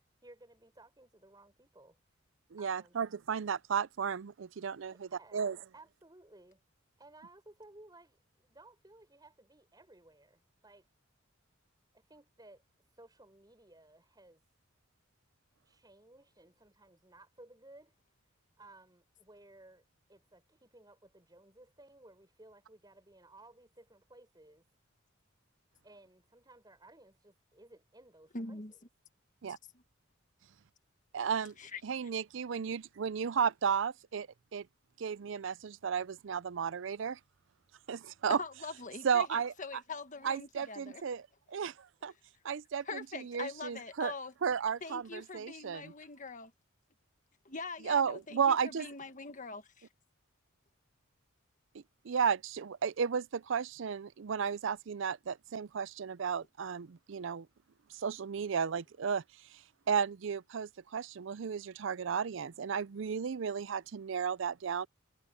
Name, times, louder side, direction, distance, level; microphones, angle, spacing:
voice 1, 0.2-2.0 2.6-3.0 4.9-6.6 7.0-10.9 11.9-12.6 12.9-14.4 15.6-17.9 18.6-19.8 20.1-24.6 25.8-28.8, right 2 dB, 20° right, 6.6 m, -58 dB
voice 2, 2.5-5.6 29.4-29.6 31.1-31.5 31.8-34.3 34.5-34.7 35.0-37.2 37.9-38.4 39.0-39.5 40.2-41.2 41.5-42.1 42.4-44.1 44.4-45.9 47.8-48.9 52.0-57.5 57.9-59.2 59.5-59.6 59.9-64.9, right 6 dB, 60° right, 0.5 m, -34 dB
voice 3, 28.3-28.7 29.7-29.8 31.6-31.8 38.3-41.0 42.8-44.3 44.8-46.5 47.4-49.9, left 4 dB, 40° left, 1.5 m, -43 dB
head